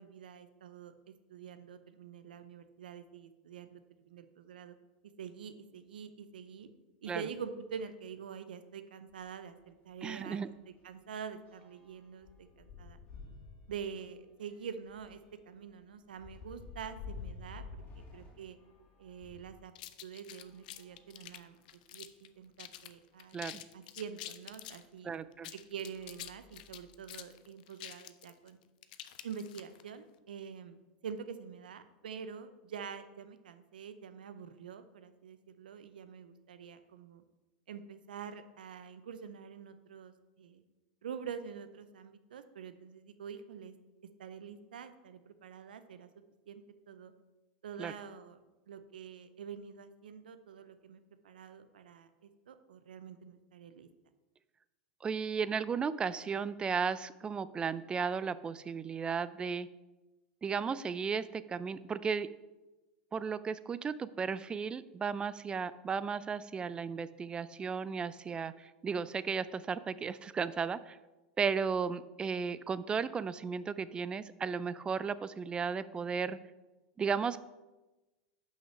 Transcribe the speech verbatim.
vida he estado estudiando, terminé la universidad y seguí estudiando, terminé el posgrado y seguí, y seguí, y seguí, y ya Claro. llegó un punto en el que digo: "Ay, ya estoy cansada de hacer tarea, estoy cansada de estar leyendo, estoy cansada de seguir, ¿no?, este camino", ¿no? O sea, me gusta, se me da, porque creo que, eh, las aptitudes de un estudiante no nada más es ir y sentarte al Claro. asiento, ¿no? O sea, sí Claro, claro. requiere más y sobre todo en posgrados ya con investigación, em, siento que se me da, pero ya ya me cansé, ya me aburrió, por así decirlo, y ya me gustaría como empezar a incursionar en otros, eh, rubros, en otros ámbitos, pero entonces digo: "Híjoles, ¿estaré lista? ¿Estaré preparada? ¿Será suficiente todo Claro. todo lo que he venido haciendo, todo lo que me he preparado para esto, o realmente no estaré lista?". Oye, ¿y en alguna ocasión te has como planteado la posibilidad de, digamos, seguir este camino? Porque, por lo que escucho, tu perfil va más hacia va más hacia la investigación y hacia digo, sé que ya estás harta y que ya estás cansada, pero, eh, con todo el conocimiento que tienes, a lo mejor la posibilidad de poder, digamos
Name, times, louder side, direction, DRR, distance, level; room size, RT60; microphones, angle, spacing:
voice 1, 0.0-4.7 5.2-6.7 7.0-10.5 10.8-13.0 13.7-15.2 15.5-17.8 18.1-18.6 19.0-19.7 20.0-22.1 22.4-23.5 23.7-25.1 25.5-28.6 29.2-37.2 37.7-40.6 41.0-43.8 44.0-46.1 46.5-47.1 47.6-48.4 48.7-53.9, right 7 dB, 90° right, 10 dB, 0.6 m, -46 dB
sound 1, 9.1-9.3 9.6-9.7 10.1-19.6 20.3-21.6 22.3-22.4 22.7-22.8 24.4-24.6 25.2-25.4 25.9-27.1, left 5 dB, 35° left, 2.8 m, -52 dB
voice 2, 10.0-10.5 23.3-23.6 25.0-25.5 47.8-47.9 55.0-59.7 60.4-62.3 63.1-71.0 71.4-76.4 77.0-77.4, right 6 dB, 20° right, 16 dB, 0.4 m, -35 dB
sound 2, 19.7-22.3 22.6-22.9 23.2-24.8 25.3-29.9, left 13 dB, 70° left, 0.5 m, -48 dB
5.9 x 5.7 x 5.7 m, 1.1 s
hypercardioid pair, 110°, 5 cm